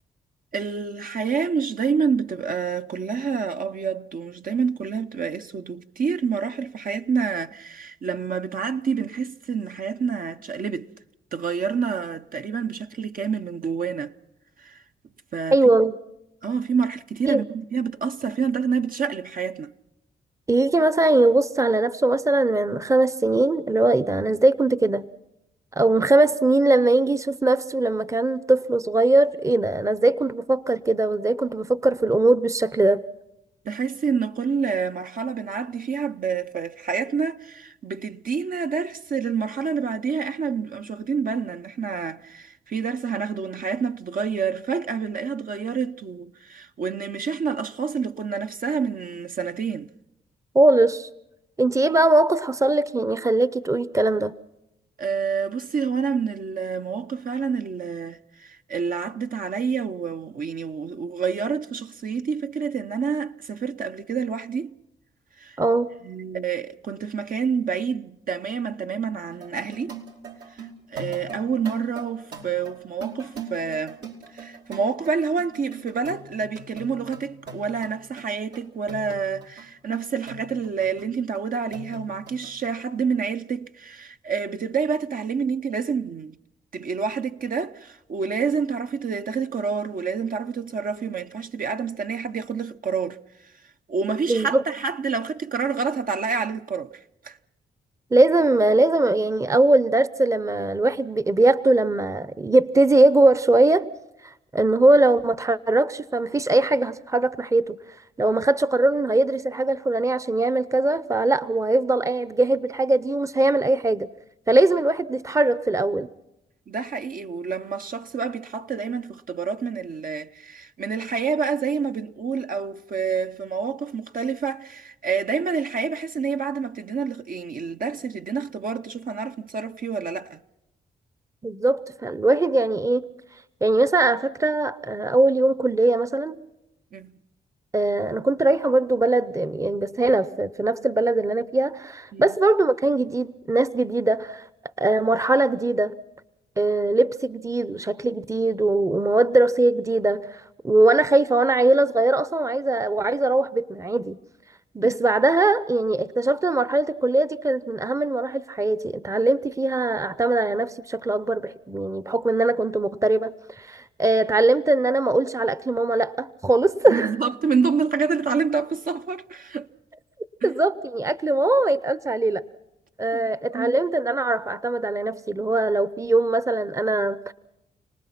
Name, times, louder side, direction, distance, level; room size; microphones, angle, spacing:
voice 1, 0.5-10.9 11.3-14.1 14.6-14.8 15.3-15.6 16.4-19.7 33.6-49.9 55.0-64.7 65.4-65.6 66.0-70.0 70.5-74.0 74.3-86.4 86.7-93.5 93.9-97.4 116.7-130.4 136.9-137.1 142.1-142.3 154.8-155.0 166.9-169.7 170.4-170.5 173.1-173.7, right 6 dB, 50° right, 0.8 m, -28 dB
voice 2, 15.5-15.9 17.3-17.4 20.5-25.1 25.8-33.0 50.5-51.1 51.6-54.3 65.6-65.9 94.3-94.6 98.1-103.9 104.5-107.8 108.2-114.1 114.5-116.1 131.4-133.1 133.6-136.4 137.7-144.4 144.8-146.0 146.6-154.2 154.7-167.1 170.4-172.4 173.0-177.3, right 2 dB, 15° right, 0.8 m, -21 dB
sound 1, 69.3-79.7 79.9-82.5 82.8-82.9, right 4 dB, 85° right, 2.8 m, -40 dB
30.0 x 19.0 x 5.9 m
cardioid pair, 70°, 18 cm